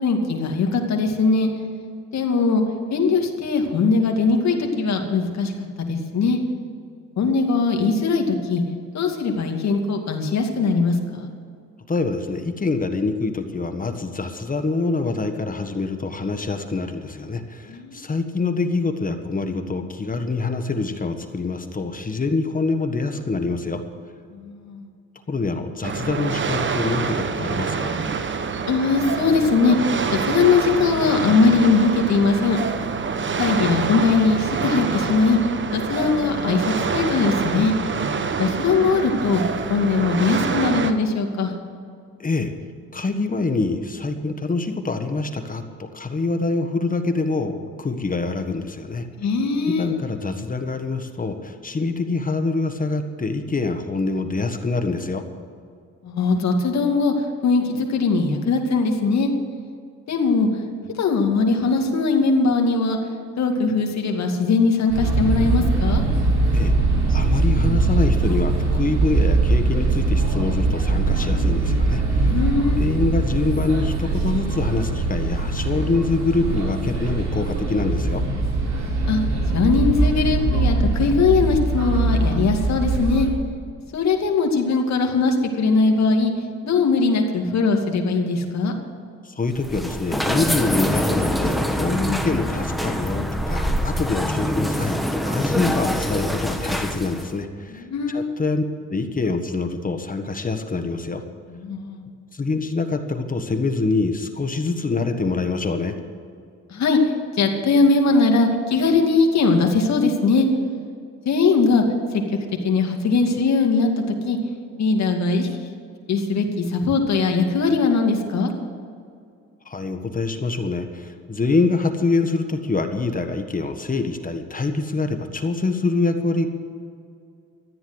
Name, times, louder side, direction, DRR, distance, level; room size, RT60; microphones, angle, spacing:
voice 1, 0.0-1.5 2.1-2.6 2.9-5.5 5.8-6.4 7.2-8.6 8.9-11.3 17.7-18.1 24.3-24.9 28.7-29.8 30.1-32.6 33.4-35.4 35.7-37.8 38.4-39.4 39.7-41.5 49.1-49.9 56.0-57.1 57.4-59.3 60.1-60.5 61.0-63.0 63.4-66.0 72.3-72.9 79.1-79.2 79.5-83.3 83.9-86.3 86.6-88.7 97.8-98.3 101.5-102.0 106.7-110.5 111.3-111.8 112.1-112.2 112.6-114.4 114.8-115.5 116.1-118.5, left 4 dB, 65° left, 2 dB, 2.4 m, -20 dB
voice 2, 11.9-23.8 25.3-28.0 42.2-42.5 42.9-49.0 49.7-55.2 66.5-66.7 67.1-72.3 72.8-78.2 89.2-95.0 95.3-98.6 98.9-101.2 102.3-105.9 119.6-126.5, left 3 dB, 25° left, 7 dB, 1.5 m, -25 dB
sound 1, 25.8-40.9, right 5 dB, 40° right, 1.2 m, -26 dB
sound 2, 64.9-83.3, right 3 dB, 60° right, 4.3 m, -21 dB
sound 3, 89.5-97.3, equal, ahead, 1.4 m, -25 dB
14.0 x 9.7 x 8.0 m, 2.3 s
cardioid pair, 90°, 30 cm